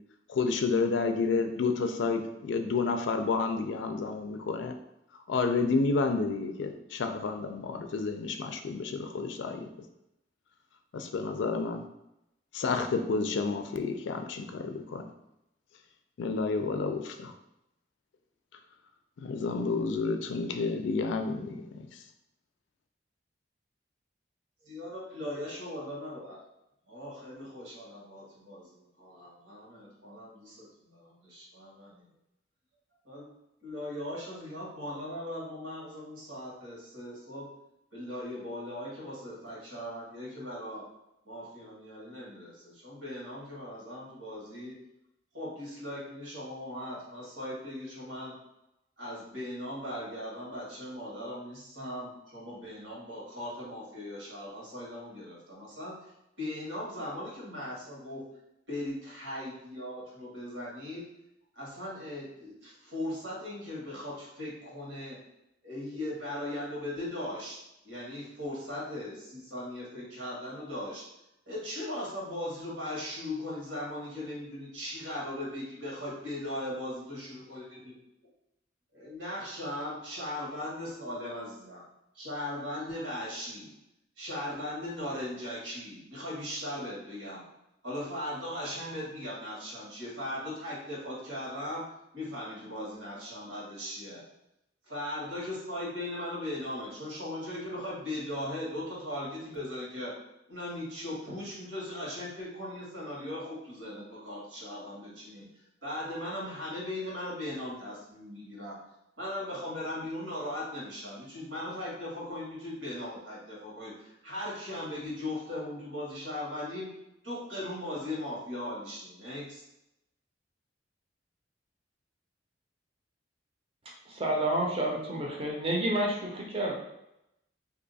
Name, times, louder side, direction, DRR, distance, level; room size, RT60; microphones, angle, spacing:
voice 1, 0.3-4.8 5.3-9.7 10.9-11.8 12.5-15.0 16.2-17.3 19.2-22.0, left 4 dB, 75° left, 7 dB, 0.4 m, -30 dB
voice 2, 24.6-26.4 26.9-32.0 33.0-33.3 33.6-37.5 37.9-40.8 41.2-44.7 45.3-48.3 49.0-56.1 56.4-58.2 58.7-61.0 61.5-65.2 65.6-67.6 67.8-71.0 71.5-78.0 78.9-81.8 82.1-83.7 84.2-87.4 87.8-91.8 92.1-94.2 94.9-100.1 100.5-105.5 105.8-108.8 109.2-116.9 117.2-119.6, left 1 dB, 85° right, -5 dB, 1.5 m, -38 dB
voice 3, 124.1-126.7, right 1 dB, 30° right, -2 dB, 0.6 m, -29 dB
2.7 x 2.3 x 3.9 m, 0.85 s
head